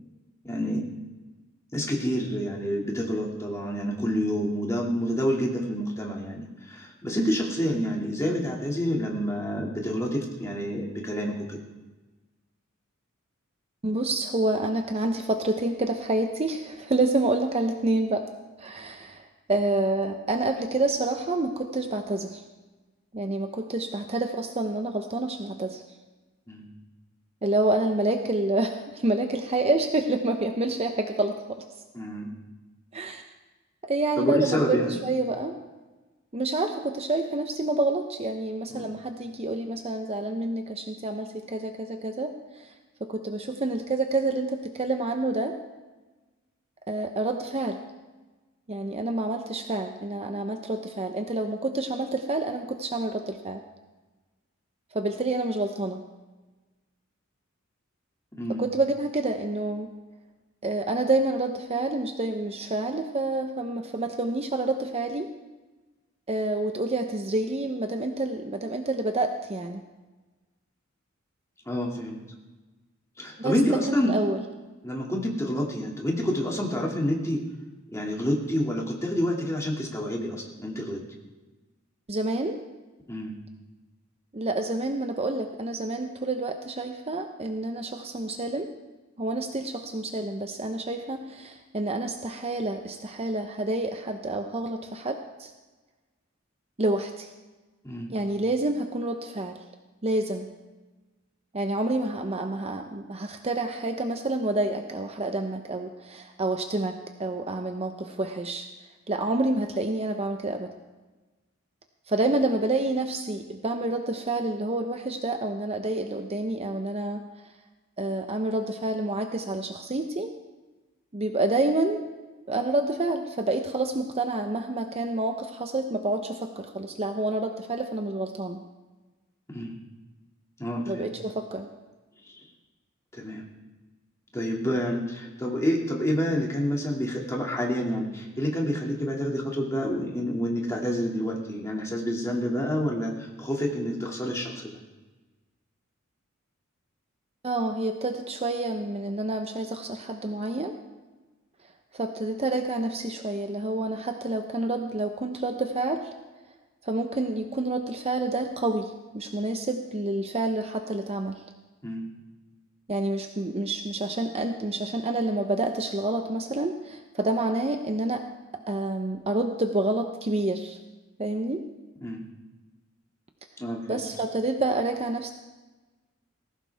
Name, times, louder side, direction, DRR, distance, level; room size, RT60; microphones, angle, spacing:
voice 1, 0.4-0.9 1.7-11.6 26.5-26.7 31.9-32.3 34.2-35.0 38.7-38.9 58.3-58.6 71.7-72.2 73.2-74.2 74.8-77.4 77.9-81.0 83.1-83.3 97.8-98.1 129.5-129.7 130.6-131.1 132.2-132.4 133.1-133.5 134.3-144.8 161.8-162.1 172.0-172.2 173.6-174.0, equal, 15° left, -1 dB, 2.4 m, -28 dB
voice 2, 13.8-18.3 18.6-22.4 23.1-25.8 27.4-31.6 32.9-33.2 33.8-35.6 36.3-42.7 43.0-45.5 46.9-47.8 48.7-53.6 54.9-56.0 58.6-59.9 60.6-65.3 66.3-69.8 73.4-73.6 73.9-74.4 82.1-82.6 84.3-88.7 89.2-95.5 96.8-97.3 98.1-99.6 100.0-100.5 101.5-108.7 109.1-110.7 112.1-117.2 118.0-120.3 121.1-122.0 122.5-128.6 130.9-131.7 134.9-135.1 147.4-150.7 151.9-156.1 156.8-161.4 162.9-168.3 168.5-170.8 171.2-171.6 173.9-175.3, right 2 dB, 30° right, 5 dB, 0.8 m, -28 dB
19.0 x 16.5 x 3.5 m, 1.2 s
head